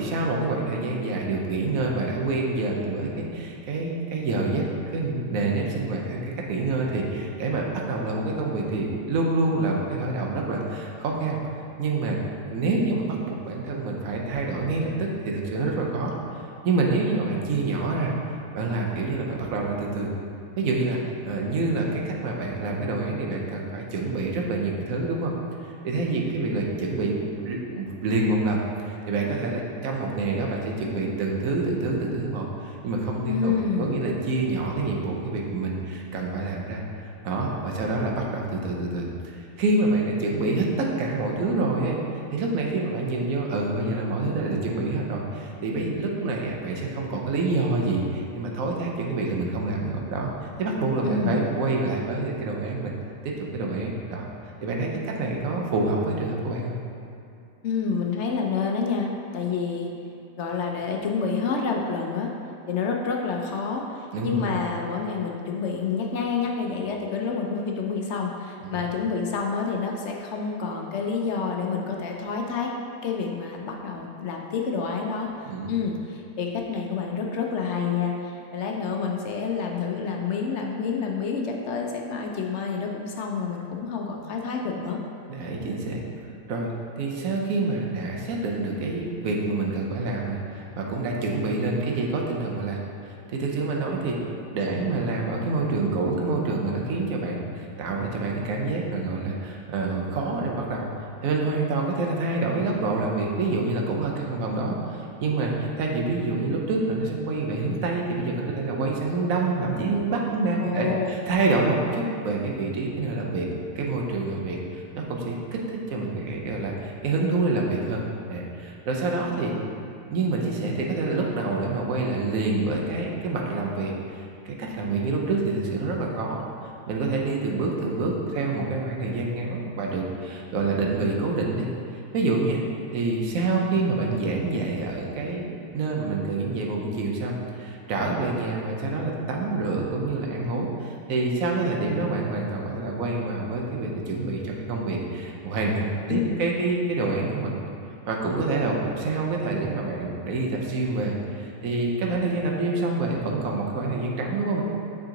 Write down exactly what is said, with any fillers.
Sau một cái khoảng thời gian dài được nghỉ ngơi và đã quen dần với cái cái cái giờ giấc, cái nề nếp sinh hoạt, cái cách nghỉ ngơi thì để mà bắt đầu là một cái công việc thì luôn luôn là một cái khởi đầu rất là khó khăn. Nhưng mà nếu như mà bắt buộc bản thân mình phải thay đổi ngay lập tức thì thực sự nó rất là khó. Nhưng mà nếu như mà bạn chia nhỏ ra, bạn làm, kiểu như là, bạn bắt đầu từ từ. Ví dụ như là, ờ, như là cái cách mà bạn làm cái đồ án thì bạn cần phải chuẩn bị rất là nhiều thứ, đúng không? Thì thay vì cái việc là chuẩn bị liền một lần thì bạn có thể là trong một ngày đó bạn sẽ chuẩn bị từng thứ, từng thứ, từng thứ một, nhưng mà không liên tục, có nghĩa là chia nhỏ cái nhiệm vụ, cái việc mà mình cần phải làm ra. Đó, và sau đó là bắt đầu từ từ, từ từ. Khi mà bạn đã chuẩn bị hết tất cả mọi thứ rồi á, thì lúc này khi mà bạn nhìn vô, ừ, bây giờ là mọi thứ đã được chuẩn bị hết rồi, thì bây lúc này á, bạn sẽ không còn cái lý do gì để mà thối thác những cái việc là mình không làm được đó. Thế bắt buộc là bạn phải quay lại với cái đồ án mình, tiếp tục cái đồ án đó. Thì bạn thấy cái cách này có phù hợp với trường hợp của bạn hông? Ừm, mình thấy là nên đó nha, tại vì, gọi là, để chuẩn bị hết ra một lần á, thì nó rất rất là khó. Đúng Nhưng rồi, mà mỗi ngày mình chuẩn bị nhắc nhắc, nhắc như vậy á, thì đến lúc mình cũng phải chuẩn bị xong. Mà chuẩn bị xong á, thì nó sẽ không còn cái lý do để mình có thể thoái thác cái việc mà bắt đầu làm tiếp cái đồ án đó. ừm, Ừm, thì cách này của bạn rất rất là hay nha. Rồi lát nữa mình sẽ làm thử làm miếng, làm miếng, làm miếng chắc tới sáng mai, chiều mai gì đó cũng xong rồi, mình cũng không còn thoái thác được nữa. đấy, chính xác. Rồi, thì sau khi mà đã xác định được cái việc mà mình cần phải làm nè, và cũng đã chuẩn bị lên cái gì có tinh thần mà làm, thì thực sự mà nói thì để mà làm ở cái môi trường cũ, cái môi trường mà nó khiến cho bạn tạo ra cho bạn cái cảm giác là, gọi là, ờ, khó để bắt đầu, thì mình hoàn toàn có thể là thay đổi cái góc độ làm việc. Ví dụ như là cũng ở cái văn phòng đó, nhưng mà thay vì ví dụ như lúc trước là nó sẽ quay về hướng Tây thì bây giờ mình có thể là quay sang hướng Đông, thậm chí hướng Bắc, hướng Nam, có thể là Ồ! thay đổi một chút về cái vị trí, cái nơi làm việc, cái môi trường làm việc, nó cũng sẽ kích thích cho mình cái, gọi là, cái hứng thú để làm việc hơn. À, rồi sau đó thì như mình chia sẻ thì có thể là lúc đầu để mà quay lại liền với cái cái mặt làm việc, cái cách làm việc như lúc trước thì thực sự nó rất là khó. Mình có thể đi từng bước, từng bước theo một cái khoảng thời gian ngắn và được, gọi là, định vị cố định đi. Ví dụ nha, thì sau khi mà bạn giảng dạy ở cái nơi mà mình cần giảng dạy vào buổi chiều xong, trở về nhà và sau đó là tắm rửa cũng như là ăn uống, thì sau cái thời điểm đó bạn hoàn toàn có thể là quay vào với cái việc là chuẩn bị cho cái công việc, hoàn thành tiếp cái cái cái đồ án của mình. Và cũng có thể là sau cái thời điểm mà bạn đi tập gym về, thì cái khoảng thời gian tập gym xong về vẫn còn một khoảng thời gian trống, đúng hông?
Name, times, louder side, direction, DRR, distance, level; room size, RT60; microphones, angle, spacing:
voice 1, 0.0-4.6 4.9-11.4 11.8-12.2 12.5-16.1 16.6-18.1 18.5-20.1 20.6-25.3 25.6-33.5 33.8-42.0 42.3-50.3 50.6-52.9 53.2-54.3 54.6-56.8 64.1-64.5 68.6-68.8 75.5-75.7 85.3-86.0 86.5-86.7 87.0-94.2 94.5-100.9 101.2-113.5 113.7-118.0 118.3-119.5 120.1-131.7 131.9-132.6 132.9-147.5 148.1-154.6, right 3 dB, 75° right, -1 dB, 1.2 m, -27 dB
voice 2, 33.3-34.1 51.0-51.5 57.6-59.9 60.4-62.3 62.7-72.7 73.0-85.0 110.6-111.1 146.1-146.4, left 5 dB, 65° left, 0 dB, 0.8 m, -28 dB
7.2 x 3.8 x 3.8 m, 2.5 s
omnidirectional pair, 1.5 m